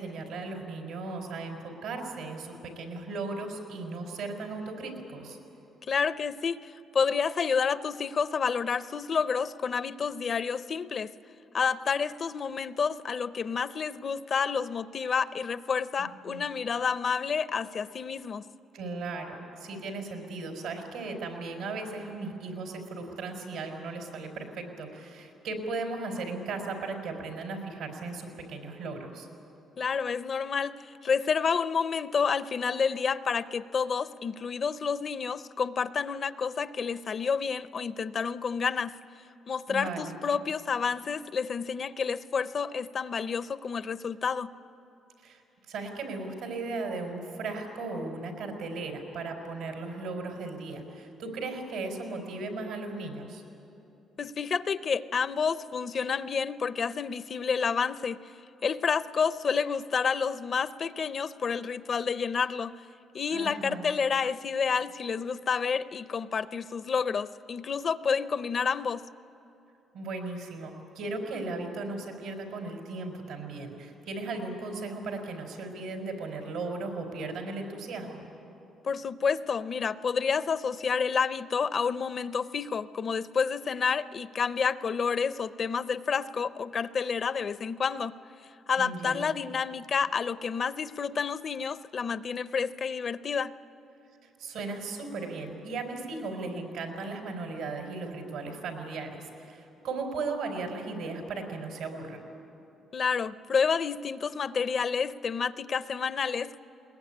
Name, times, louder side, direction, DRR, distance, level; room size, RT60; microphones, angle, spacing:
voice 1, 0.0-5.4 16.0-16.5 18.7-29.3 39.7-40.2 45.2-45.4 45.7-53.4 63.3-63.9 69.9-78.3 88.8-89.3 94.4-102.2, right 3 dB, 90° right, 3 dB, 4.2 m, -36 dB
voice 2, 5.9-11.1 11.5-18.4 29.8-38.9 39.5-44.5 54.2-58.2 58.6-62.7 63.1-69.0 78.8-88.1 88.7-93.5 102.9-106.6, left 6 dB, 50° left, 15 dB, 0.6 m, -29 dB
21.0 x 19.5 x 9.9 m, 2.9 s
cardioid pair, 90°, 0 cm